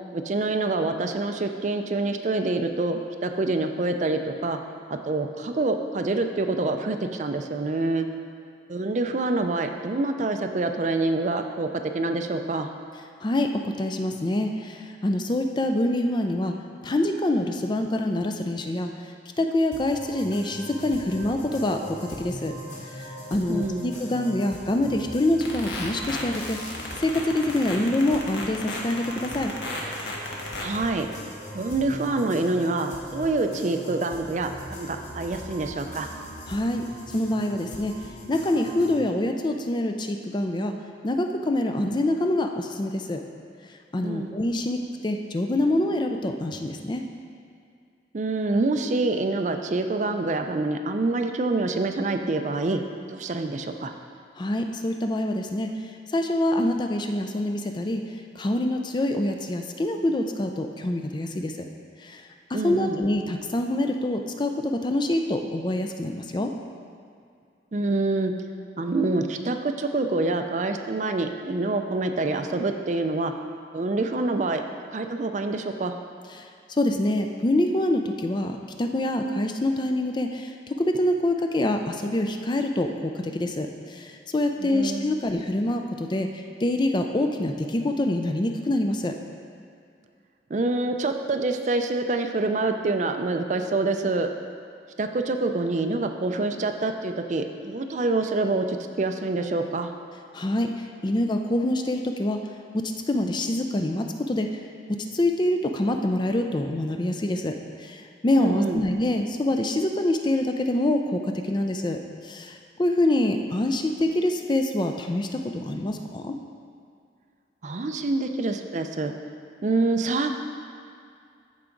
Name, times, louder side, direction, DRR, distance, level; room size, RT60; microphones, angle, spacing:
voice 1, 0.1-4.6 4.9-8.1 8.7-11.7 11.9-12.7 23.5-23.9 30.6-31.1 31.5-36.1 44.0-44.4 48.1-52.8 53.1-53.9 62.5-63.0 67.7-68.3 68.8-73.3 73.7-74.6 74.9-75.9 84.6-85.1 90.5-94.3 95.0-99.9 108.4-108.9 117.6-119.1 119.6-120.3, right 2 dB, 40° right, 6 dB, 0.4 m, -26 dB
voice 2, 13.2-16.5 16.8-18.9 19.4-22.5 23.0-26.6 27.0-29.5 36.5-36.8 37.1-38.0 38.3-40.7 41.0-43.2 43.9-47.0 54.4-55.7 56.1-58.0 58.4-61.5 62.0-62.2 62.5-66.5 76.8-86.3 86.6-89.1 100.3-100.7 101.0-102.4 102.7-104.5 104.9-107.5 107.8-112.0 112.2-116.3, left 1 dB, 25° left, 4 dB, 0.4 m, -25 dB
sound 1, 19.7-38.9, equal, 40° left, 2.0 m, -40 dB
sound 2, 25.4-30.8, left 2 dB, 75° left, 1.4 m, -34 dB
14.0 x 4.8 x 3.8 m, 2.3 s
head